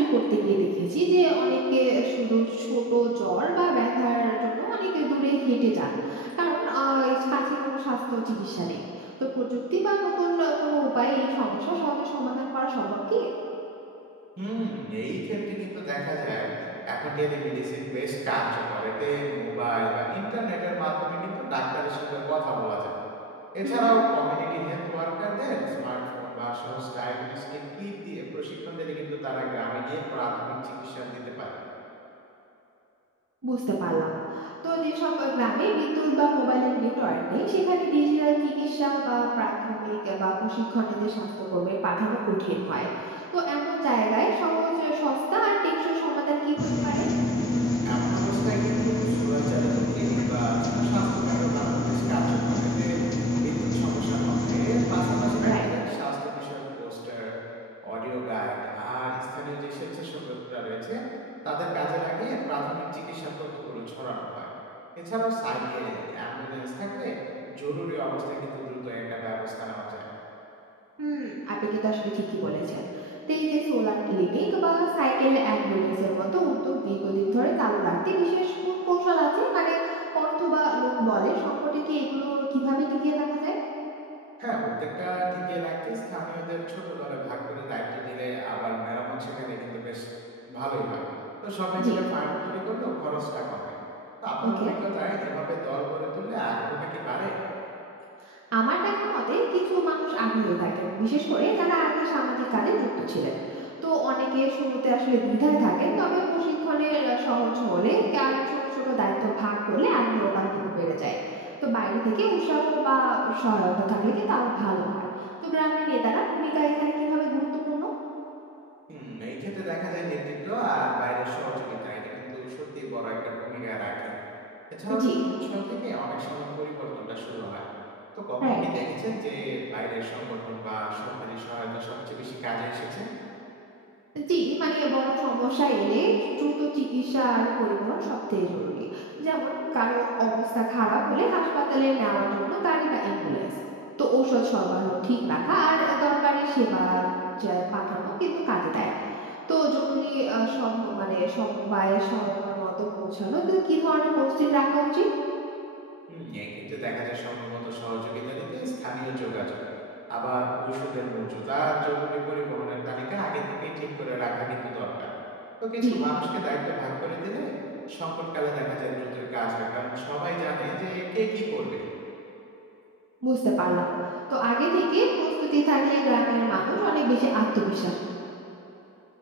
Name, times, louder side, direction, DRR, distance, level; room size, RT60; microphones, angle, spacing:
voice 1, 0.0-13.3 23.6-23.9 33.4-47.1 55.4-55.7 71.0-83.6 91.8-92.0 94.4-94.7 98.3-115.1 115.4-117.9 124.9-125.2 128.4-128.6 134.1-143.5 144.0-147.1 147.4-148.9 149.2-155.1 165.8-166.0 173.2-177.9, right 2 dB, 75° right, -2 dB, 0.6 m, -25 dB
voice 2, 14.4-22.9 23.5-31.6 47.8-57.3 57.8-61.0 61.4-64.5 65.1-67.1 67.5-70.1 84.4-90.1 90.5-91.0 91.4-93.7 94.2-97.3 118.9-124.1 124.8-127.6 128.1-133.1 156.1-159.6 160.1-165.1 165.6-167.5 167.9-171.8, right 2 dB, 45° right, -5 dB, 1.8 m, -31 dB
sound 1, 46.6-55.6, left 1 dB, 20° left, 0.5 m, -26 dB
14.5 x 4.9 x 2.6 m, 3.0 s
head